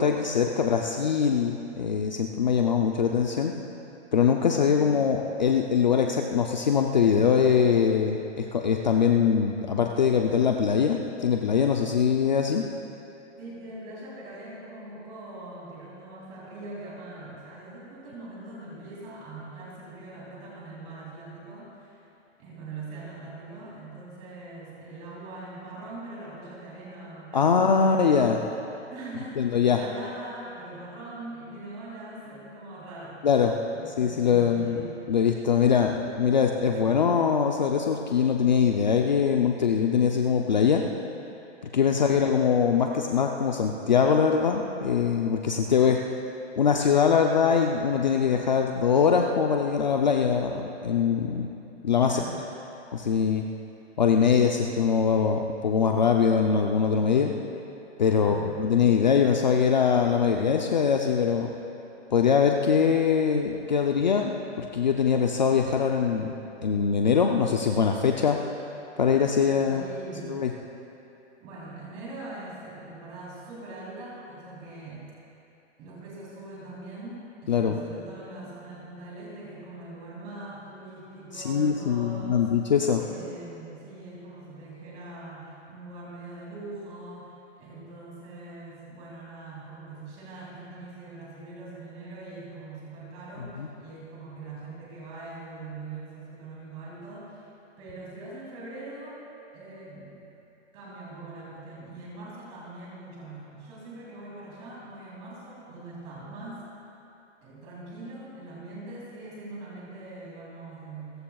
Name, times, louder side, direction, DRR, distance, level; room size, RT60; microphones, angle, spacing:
voice 1, 0.0-3.5 4.1-12.6 27.3-28.4 29.4-29.8 33.2-33.5 34.0-34.8 35.1-40.8 41.7-46.0 46.6-51.5 51.8-52.2 52.9-53.5 54.0-57.3 58.0-61.5 62.1-66.3 66.6-68.4 69.0-69.8 70.3-70.5 77.5-77.8 81.4-83.0 93.6-93.7, left 6 dB, 40° left, 2 dB, 0.6 m, -23 dB
voice 2, 13.4-22.0 22.4-28.3 28.9-33.3 33.7-35.0 52.0-52.4 58.1-58.5 69.6-70.3 71.4-75.1 75.8-82.5 83.0-87.3 87.6-97.4 97.8-99.2 99.5-100.3 100.7-106.6 107.4-111.2, right 2 dB, 15° right, -5 dB, 2.8 m, -42 dB
29.0 x 14.5 x 2.4 m, 2.9 s
hypercardioid pair, 180°, 36 cm